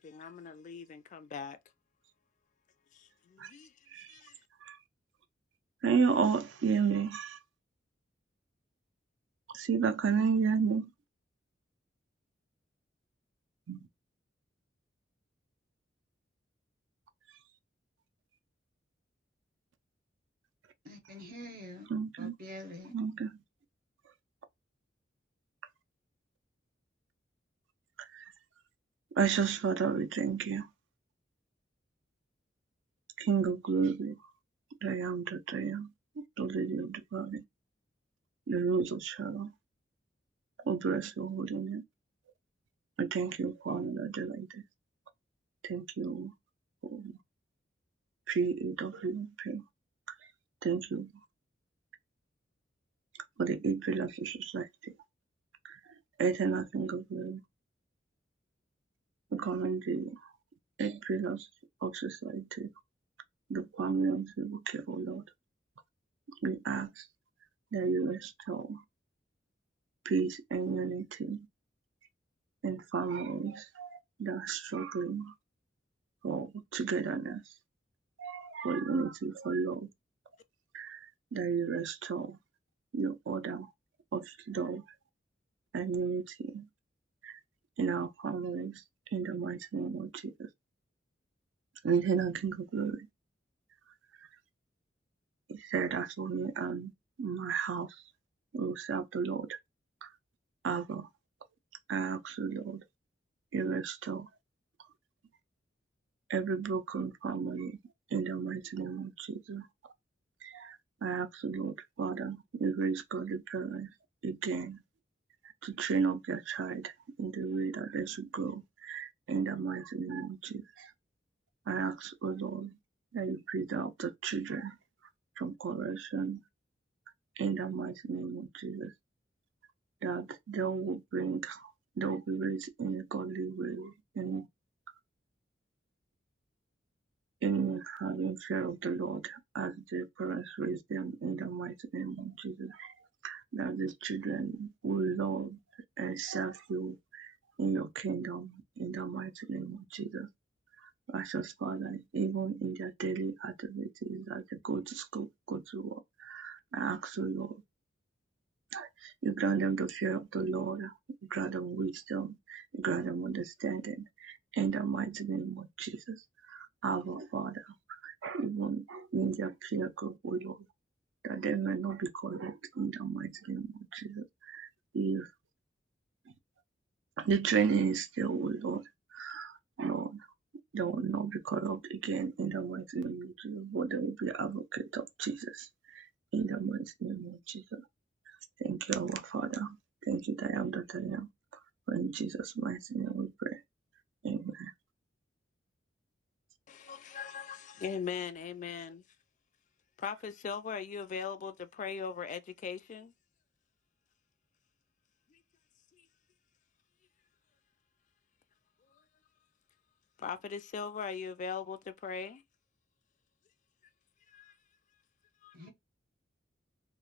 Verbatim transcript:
working. I'm going to leave and come back. Can you all hear me? See if I can hear me. I can hear you, okay. But barely. Okay. Righteous Father, we thank you. King of glory, I am that I am, the Lady of the Valley, the Rose of Sharon. Oh, bless your holy name. I thank you for another day like this. Thank you for P A W P. Thank you for the eight pillars of society. Eternal King of glory. We commend the eight pillars of society, the family and civil care, O Lord. We ask that you restore peace and unity in families that are struggling for togetherness, for unity, for love. That you restore your order of love and unity in our families, in the mighty name of Jesus. And then our King of glory, he said that only and my house will serve the Lord. Abba, I ask you, Lord, you restore every broken family in the mighty name of Jesus. I ask the Lord, Father, you raise godly parents again to train up their child in the way that they should go in the mighty name of Jesus. I ask, O Lord, that you preserve the children from corruption in the mighty name of Jesus. That they will bring, they will be raised in a godly way, in, in having fear of the Lord as their parents raise them in the mighty name of Jesus. That these children will love and serve you in your kingdom in the mighty name of Jesus. Righteous Father, even in their daily activities as they go to school, go to work, I ask you, Lord, you grant them the fear of the Lord, you grant them wisdom, you grant them understanding in the mighty name of Jesus. Our Father, even in their peer group, O Lord, that they may not be correct in the mighty name of Jesus. If the training is still, O Lord, Lord, they will not be corrupt again in the mighty name of Jesus, but they will be advocate of Jesus in the mighty name of Jesus. Thank you, our Father. Thank you, that I am that I am. For in Jesus' mighty name we pray. Amen. Amen. Amen. Prophet Silver, are you available to pray over education? Prophetess Silver, are you available to pray?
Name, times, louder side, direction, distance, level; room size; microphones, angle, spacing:
voice 1, 0.0-1.6 2.9-3.7 4.1-4.4 196.7-199.0 200.0-203.1 205.3-205.4 210.2-212.4 214.3-214.5 215.4-215.5, left 6 dB, 40° left, 0.3 m, -40 dB
voice 2, 5.8-7.4 9.5-10.9 13.7-13.8 21.9-22.3 22.9-23.3 28.0-28.2 29.2-30.7 33.2-34.2 34.8-37.4 38.5-39.5 40.6-41.8 43.0-44.6 45.6-46.3 46.8-47.1 48.3-49.6 50.1-50.2 50.6-51.1 53.4-55.0 55.6-57.4 59.3-60.3 60.8-61.5 61.8-62.7 63.5-65.2 66.4-67.1 67.7-68.8 70.0-71.5 72.6-75.3 76.2-77.4 78.2-79.9 80.7-82.4 82.9-83.7 84.1-84.8 85.7-86.7 87.2-87.4 87.8-88.8 89.1-90.5 91.8-93.1 95.5-96.9 97.2-97.9 98.5-99.6 100.0-100.1 100.6-101.1 101.9-102.8 103.5-104.3 106.3-107.7 108.1-109.7 110.4-113.9 114.2-114.8 115.6-116.9 117.2-120.9 121.7-122.8 123.1-124.8 125.4-126.4 127.4-128.9 130.0-131.7 132.0-134.5 137.4-142.9 143.2-145.6 146.0-147.3 147.6-150.3 151.1-157.5 158.7-160.9 161.2-166.2 166.5-167.7 168.0-170.7 171.2-173.7 173.9-174.7 174.9-175.3 177.2-180.2 180.7-186.1 186.3-187.8 188.6-189.8 190.0-191.3 191.9-193.6 194.2-194.7, right 5 dB, 80° right, 0.4 m, -34 dB
voice 3, 20.8-21.9 22.2-22.9 215.5-215.7, left 1 dB, 50° right, 0.8 m, -46 dB
3.0 x 2.0 x 2.4 m
head